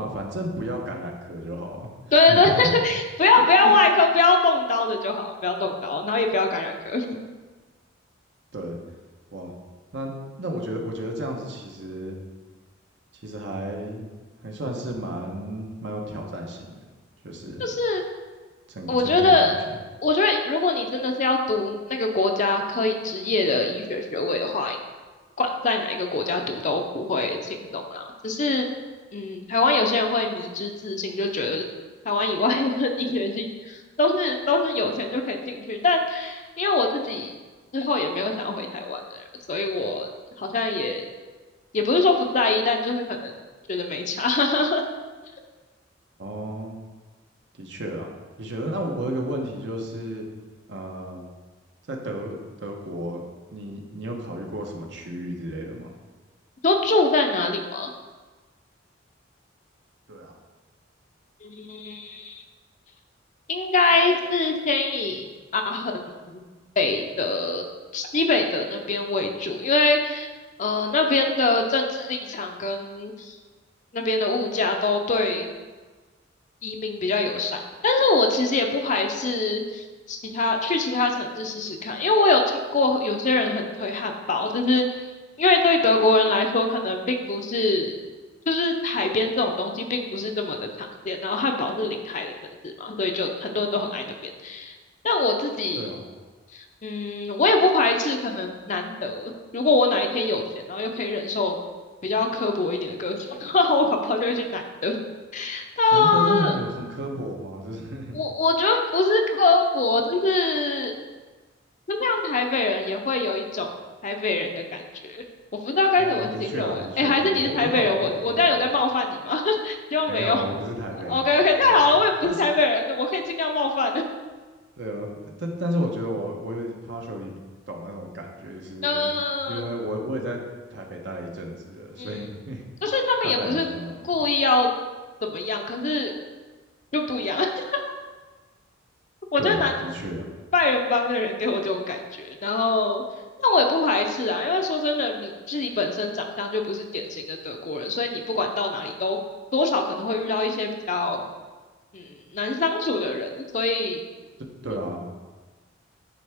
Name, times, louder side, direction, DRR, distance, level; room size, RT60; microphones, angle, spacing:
voice 1, 0.0-1.9 2.3-2.8 3.6-3.7 8.5-8.8 9.3-9.5 9.9-10.1 10.4-12.2 13.2-14.1 14.4-16.7 17.2-17.7 18.7-19.3 46.2-46.8 47.6-48.1 48.4-50.2 50.7-51.3 51.9-53.2 53.5-55.9 60.1-60.4 95.7-96.0 105.9-108.2 116.0-118.5 120.1-122.4 124.8-127.3 127.7-129.2 129.5-130.4 130.7-132.6 133.2-134.1 139.4-140.3 154.6-155.1, equal, 65° right, 1 dB, 0.9 m, -32 dB
voice 2, 2.1-7.2 17.6-18.0 18.9-19.6 20.0-24.8 25.4-28.7 29.1-31.6 32.1-37.3 37.7-39.2 39.5-40.1 40.4-41.1 41.7-43.3 43.7-44.8 56.6-57.9 61.4-62.4 63.5-65.3 65.5-65.9 66.3-66.4 66.8-67.6 67.9-70.3 70.6-73.4 73.9-75.5 76.6-85.1 85.4-87.9 88.5-92.4 92.6-94.7 95.0-95.9 96.5-101.5 102.0-105.0 105.3-106.5 108.1-110.9 111.9-113.7 114.0-115.2 115.5-120.5 121.0-124.1 128.8-129.6 132.0-132.3 132.8-133.7 134.0-134.7 135.2-136.1 136.9-137.8 139.3-139.7 140.5-143.0 143.4-149.2 149.5-151.2 151.9-154.0, left 3 dB, 40° left, 4 dB, 0.5 m, -23 dB
9.5 x 3.4 x 3.5 m, 1.3 s
head